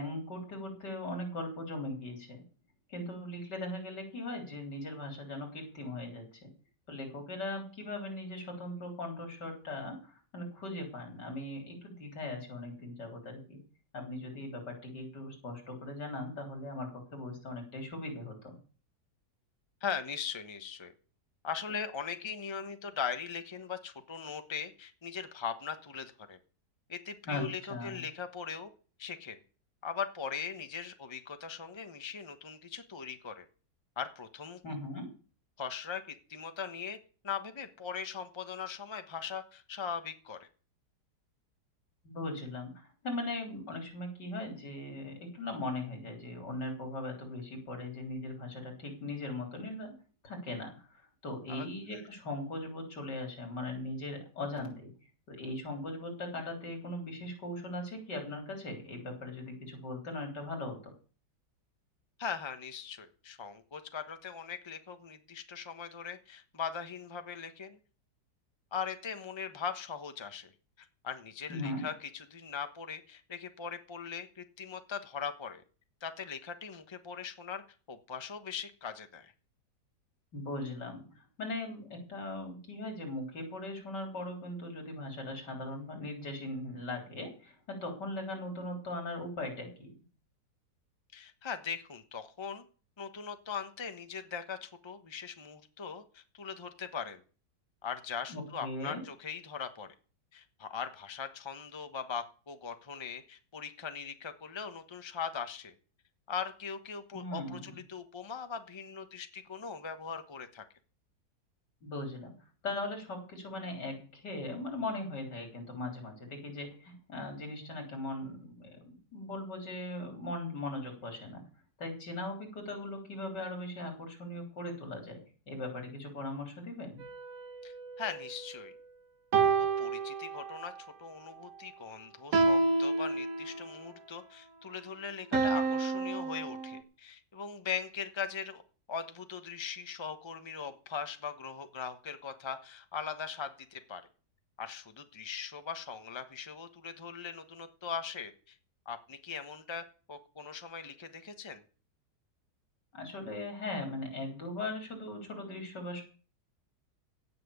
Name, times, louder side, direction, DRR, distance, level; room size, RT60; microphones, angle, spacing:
voice 1, 0.0-2.4 2.9-6.5 6.9-13.6 13.9-18.6 27.3-27.4 27.7-28.0 34.6-35.1 42.0-49.9 50.2-54.9 55.3-60.8 71.5-71.8 80.3-89.9 98.3-99.0 107.1-107.8 111.8-112.3 112.6-121.4 121.8-125.2 125.5-127.0 152.9-156.0, left 2 dB, 85° left, 3 dB, 4.1 m, -39 dB
voice 2, 19.8-20.9 21.4-26.4 26.9-28.7 29.0-29.4 29.8-33.5 34.0-34.6 35.6-37.0 37.2-40.5 51.5-51.7 51.9-52.1 62.2-67.8 68.7-70.5 70.8-75.6 76.0-77.6 77.9-79.3 91.1-92.6 93.0-97.2 97.8-99.9 100.3-105.7 106.3-110.6 127.6-128.7 129.6-130.7 131.0-138.6 138.9-144.0 144.6-148.6 148.8-151.6, left 6 dB, 20° left, 8 dB, 1.0 m, -40 dB
sound 1, 127.0-128.7 129.3-130.8 132.3-133.8 135.3-136.8, right 4 dB, 55° right, 1.6 m, -30 dB
16.5 x 6.1 x 8.3 m, 0.39 s
omnidirectional pair, 1.8 m